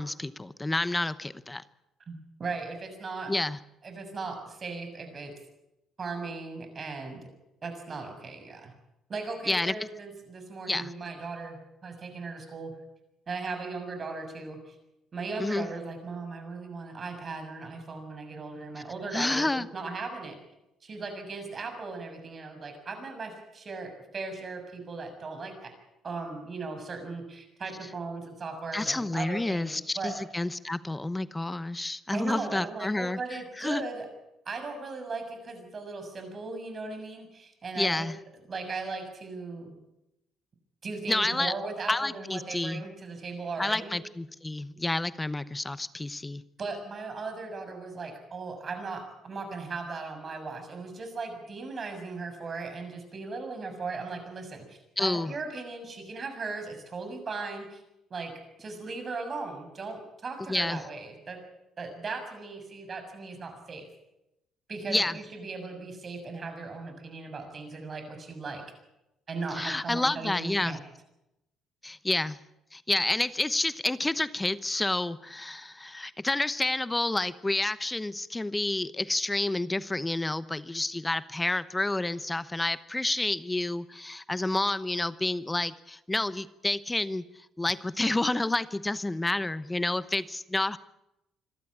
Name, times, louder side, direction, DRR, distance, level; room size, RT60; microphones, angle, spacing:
voice 1, 0.0-1.6 3.3-3.6 9.5-9.7 10.7-10.9 15.4-15.7 19.1-19.7 28.7-33.8 37.8-38.2 41.1-41.5 41.9-42.8 43.6-46.4 55.0-55.3 60.5-60.8 64.9-65.2 69.5-70.8 71.8-72.4 72.7-87.2 87.6-90.8, left 2 dB, 15° left, 15 dB, 0.9 m, -29 dB
voice 2, 2.1-3.3 3.8-5.3 6.0-7.2 7.6-8.7 9.1-12.7 13.3-14.7 15.1-19.5 19.7-20.3 20.8-25.7 26.0-30.2 32.1-34.0 34.4-38.1 38.5-39.8 40.8-44.0 46.6-57.8 58.1-58.3 58.6-61.4 61.8-63.8 64.7-68.6 69.3-70.8, right 4 dB, 40° right, 7 dB, 6.6 m, -37 dB
26.5 x 13.0 x 8.6 m, 0.90 s
supercardioid pair, 70°, 0 cm